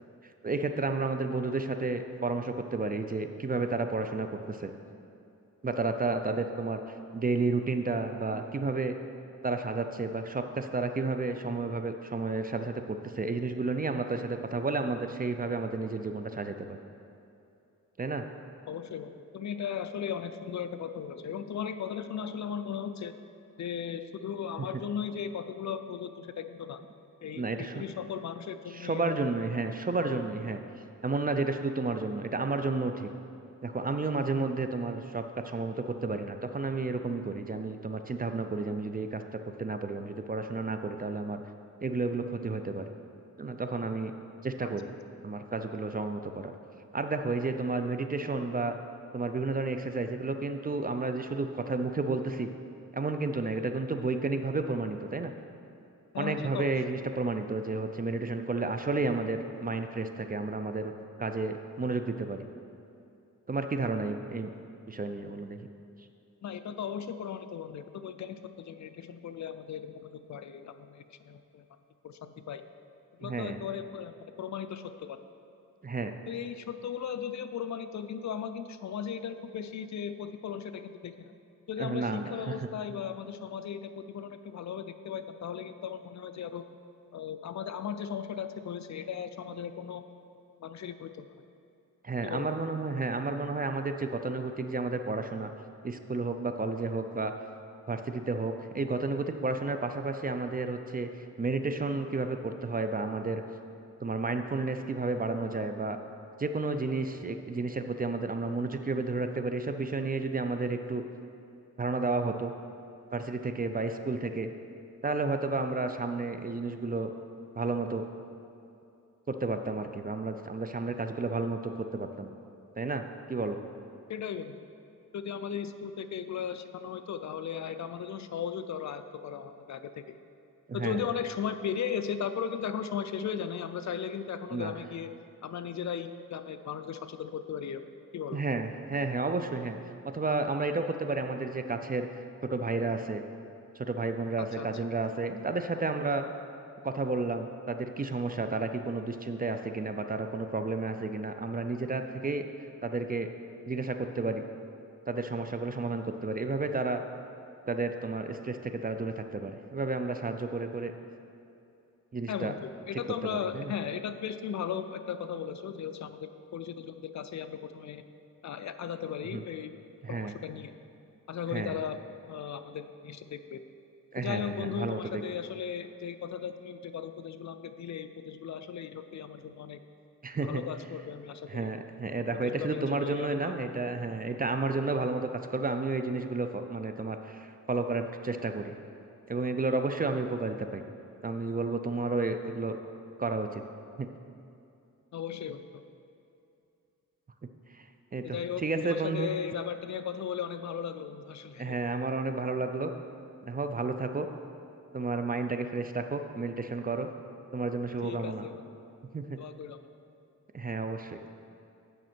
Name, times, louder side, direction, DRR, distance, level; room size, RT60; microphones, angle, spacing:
voice 1, 0.4-4.7 5.6-6.8 7.1-8.9 9.4-16.8 18.0-18.2 27.4-27.8 28.7-30.6 31.0-33.1 33.6-41.4 41.8-42.8 43.4-44.1 44.4-44.9 45.2-46.5 46.9-48.8 49.1-52.5 52.9-55.3 56.2-60.9 61.2-62.5 63.5-64.5 64.9-65.6 73.2-73.6 75.8-76.1 81.8-82.7 92.0-95.5 95.8-97.3 97.9-103.4 104.0-106.0 106.4-111.0 111.8-112.5 113.1-114.5 115.0-117.1 117.6-118.0 119.3-122.3 122.8-123.6 130.7-131.0 134.5-134.7 138.3-139.8 140.1-142.1 142.5-143.2 143.8-146.2 146.8-152.4 152.8-153.3 153.7-154.4 155.1-157.0 157.7-160.9 162.1-162.5 163.2-163.7 169.3-169.4 170.0-170.4 171.5-171.8 174.1-175.2 180.2-180.6 181.5-188.7 189.3-190.8 191.2-192.8 193.2-193.6 194.0-194.1 197.7-197.8 198.1-199.3 201.6-202.9 203.5-204.3 204.9-207.1 207.5-208.4 209.1-209.4 210.5-211.2, right 3 dB, 25° right, 8 dB, 0.5 m, -31 dB
voice 2, 18.7-23.1 23.6-26.8 27.2-29.2 44.6-44.7 56.1-56.7 66.4-71.6 72.0-72.6 73.2-75.2 76.3-81.3 81.7-86.6 87.1-90.0 90.6-91.3 92.2-92.5 124.1-124.6 125.1-130.2 130.7-135.1 135.4-137.8 138.1-138.4 144.6-144.7 162.3-168.0 168.4-169.8 170.1-170.7 171.3-172.0 172.3-173.6 174.2-179.8 180.4-181.7 182.2-183.7 195.1-195.8 198.2-201.8 208.0-208.8 209.4-209.9, left 8 dB, 60° left, 10 dB, 0.5 m, -37 dB
9.1 x 6.1 x 4.4 m, 2.6 s
cardioid pair, 75°, 33 cm